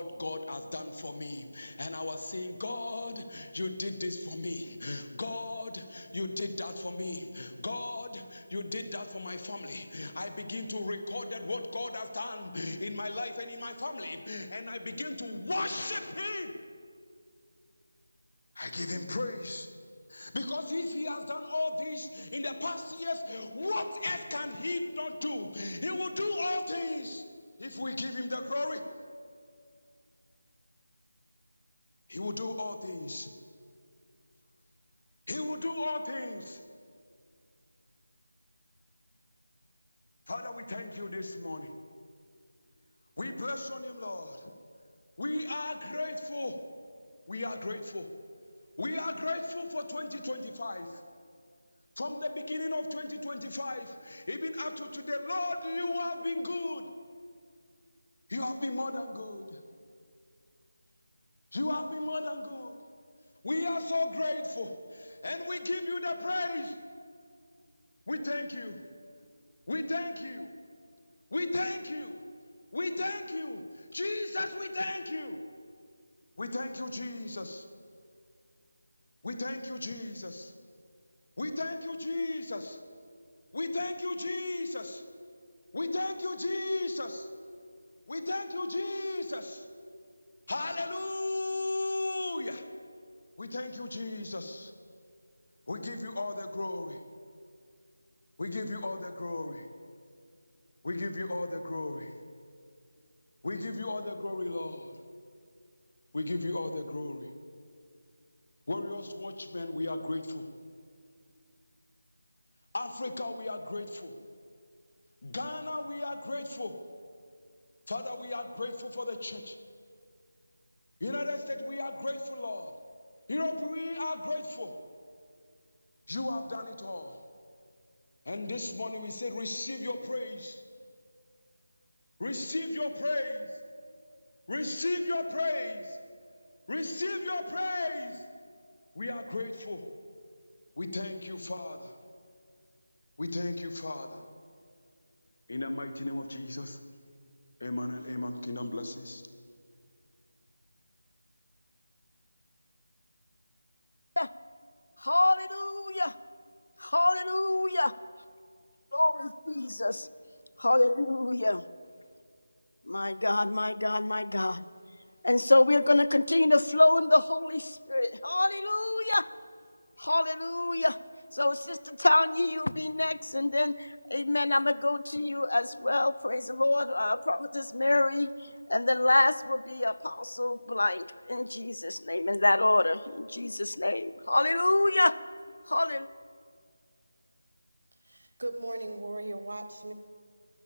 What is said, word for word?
God has done for me. And I was saying, God, you did this for me. God, you did that for me. God, you did that for my family. I begin to record that what God has done in my life and in my family. And I begin to worship him. I give him praise. Because if he has done all this in the past years, what else can he not do? He will do all things if we give him the glory. He will do all things. He will do all things. Father, we thank you this morning. We bless your name, Lord. We are grateful. We are grateful. We are grateful for twenty twenty-five. From the beginning of twenty twenty-five, even up to today, Lord, you have been good. You have been more than good. You have been more than good. We are so grateful. And we give you the praise. We thank you. We thank you. We thank you. We thank you. Jesus, we thank you. We thank you, Jesus. We thank you, Jesus. We thank you, Jesus. We thank you, Jesus. We thank you, Jesus. We thank you, Jesus. Hallelujah. We thank you, Jesus. We give you all the glory. We give you all the glory. We give you all the glory. We give you all the glory, Lord. We give you all the glory. Warriors, watchmen, we are grateful. Africa, we are grateful. Ghana, we are grateful. Father, we are grateful for the church. United States, we are grateful, Lord. Europe, we are grateful. You have done it all. And this morning we said, receive your praise. Receive your praise. Receive your praise. Receive your praise. We are grateful. We thank you, Father. We thank you, Father. In the mighty name of Jesus. Amen and amen. Kingdom blessings. Hallelujah. Hallelujah. Oh, Jesus. Hallelujah. My God, my God, my God. And so we're going to continue to flow in the Holy Spirit. Hallelujah. Hallelujah. So Sister Tanya, you'll be next. And then, amen, I'm going to go to you as well. Praise the Lord. Uh, Prophetess Mary. And then last will be Apostle Blank. In Jesus' name. In that order. In Jesus' name. Hallelujah. Hallelujah. Good morning, Warrior Watchman.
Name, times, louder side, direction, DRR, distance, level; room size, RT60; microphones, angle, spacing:
voice 1, 0.0-16.6 18.5-19.7 20.1-27.2 27.6-28.9 32.1-33.3 35.3-36.6 40.3-41.7 43.2-44.5 45.2-46.6 47.3-48.1 48.8-51.0 52.0-56.9 58.3-59.6 61.5-62.8 63.4-66.8 68.1-68.8 69.7-70.5 71.3-72.2 72.7-75.4 76.4-77.7 79.2-80.5 81.4-82.8 83.5-85.0 85.7-87.3 88.1-89.7 90.5-92.6 93.4-94.7 95.7-97.0 98.4-99.7 100.8-102.2 103.4-105.0 106.1-107.3 108.7-110.5 112.7-114.1 115.2-116.8 117.9-119.6 121.0-122.7 123.3-124.8 126.1-127.2 128.2-130.6 132.2-133.5 134.5-136.0 136.7-138.2 138.9-139.9 140.8-141.9 143.2-144.2 145.5-146.8 147.6-149.2, left 2 dB, 45° left, 9 dB, 1.3 m, -35 dB
voice 2, 155.0-156.1 156.8-157.9 158.9-159.3 159.6-160.1 160.6-161.6 162.9-164.6 165.2-169.3 170.0-171.0 171.3-178.3 178.7-185.2 185.7-186.1, left 2 dB, 75° left, 17 dB, 0.5 m, -26 dB
voice 3, 188.1-189.9, right 2 dB, 70° right, 10 dB, 1.2 m, -37 dB
15.5 x 11.5 x 7.1 m, 2.2 s
figure-of-eight pair, 175°, 0 cm